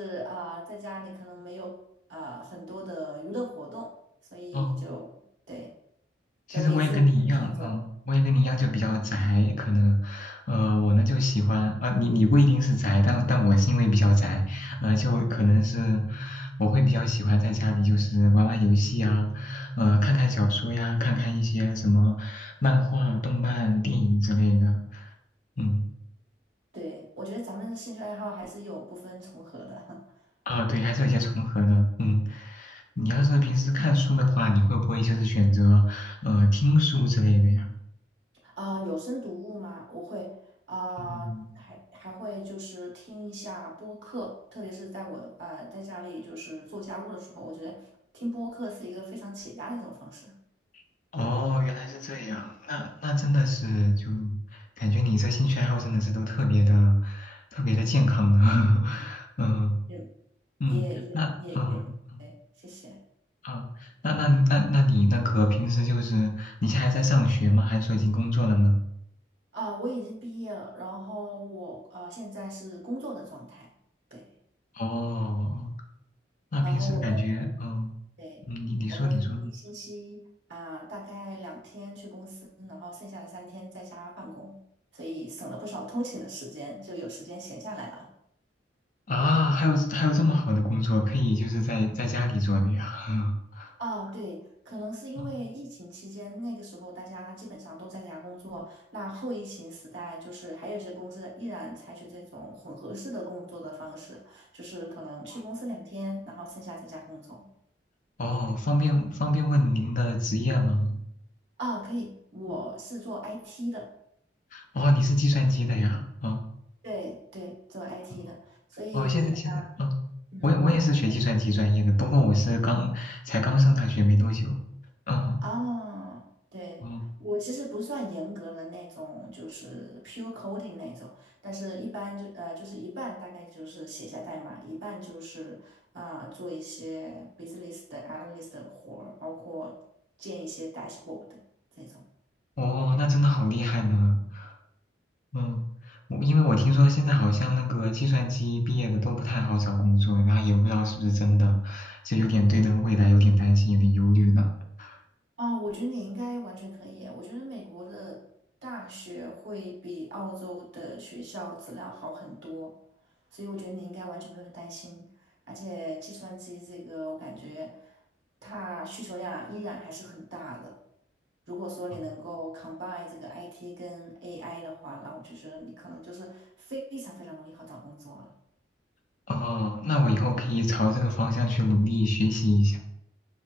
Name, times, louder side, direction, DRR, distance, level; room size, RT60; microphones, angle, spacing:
voice 1, 0.0-1.8 2.1-3.9 4.3-5.1 5.5-5.7 6.5-7.7 26.7-30.0 38.4-40.4 40.7-47.9 48.1-50.4 59.9-60.1 60.7-61.9 62.2-62.3 62.6-63.0 69.5-73.7 74.1-74.3 76.6-77.5 78.2-78.5 78.9-80.2 80.5-84.6 84.9-88.1 93.8-107.5 111.6-113.9 116.8-119.7 120.3-120.7 125.4-126.2 126.5-139.7 140.2-141.4 141.8-142.0 155.4-158.2 158.6-162.7 163.3-165.1 165.5-168.0 168.4-170.7 171.5-178.3, equal, 85° right, -3 dB, 1.3 m, -38 dB
voice 2, 6.5-25.1 25.6-25.9 30.5-37.6 41.1-41.5 51.1-59.8 60.6-60.8 61.1-61.9 62.1-62.2 63.4-68.7 74.8-75.7 76.5-77.9 78.5-79.4 89.1-93.7 95.2-95.3 108.2-111.0 114.5-116.4 118.9-119.9 120.4-124.6 125.1-125.4 126.8-127.0 142.6-144.5 145.3-145.6 145.9-154.5 154.8-155.0 179.3-182.8, left 1 dB, 45° left, 4 dB, 0.6 m, -24 dB
sound 1, 13.1-20.6, right 1 dB, 15° right, 0.6 m, -39 dB
6.5 x 2.9 x 2.5 m, 0.75 s
head